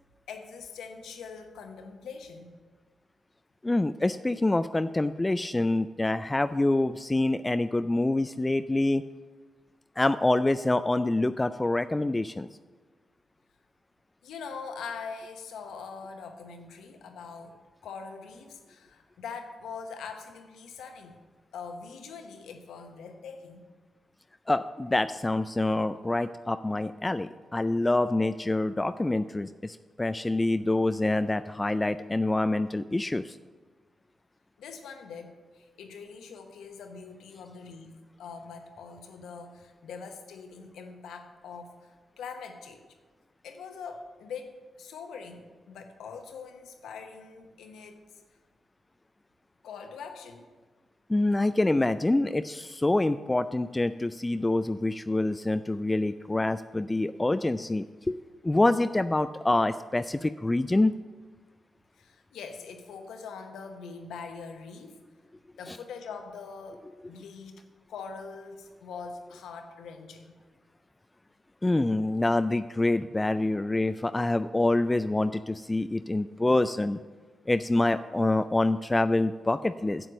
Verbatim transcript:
existential contemplation. Mm, speaking of contemplation, uh, have you seen any good movies lately? I'm always uh, on the lookout for recommendations. You know, I saw a documentary about coral reefs that was absolutely stunning. Uh, visually, it was breathtaking. Uh, that sounds uh, right up my alley. I love nature documentaries, especially those uh, that highlight environmental issues. This one did. It really showcased the beauty of the reef, uh, but also the devastating impact of climate change. It was a bit sobering, but also inspiring in its call to action. Mm, I can imagine it's so important uh, to see those visuals uh, to really grasp the urgency. Was it about a specific region? Yes, it focused on the Great Barrier Reef. The footage of the bleached corals was heart wrenching. Mm, now, the Great Barrier Reef, I have always wanted to see it in person. It's my uh, on travel bucket list.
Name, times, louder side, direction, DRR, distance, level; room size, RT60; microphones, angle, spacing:
voice 1, 0.3-2.5 14.2-17.6 17.8-21.2 21.5-23.7 34.6-41.9 42.2-42.8 43.4-48.0 49.6-50.5 61.9-65.0 65.6-67.6 67.9-70.3, left 5 dB, 80° left, 5 dB, 0.9 m, -43 dB
voice 2, 3.6-9.0 10.0-12.5 24.5-33.4 51.1-58.2 58.4-60.9 65.7-65.8 71.6-77.0 77.5-80.1, left 2 dB, 20° left, 12 dB, 0.3 m, -26 dB
7.9 x 7.7 x 6.3 m, 1.4 s
supercardioid pair, 45°, 0 cm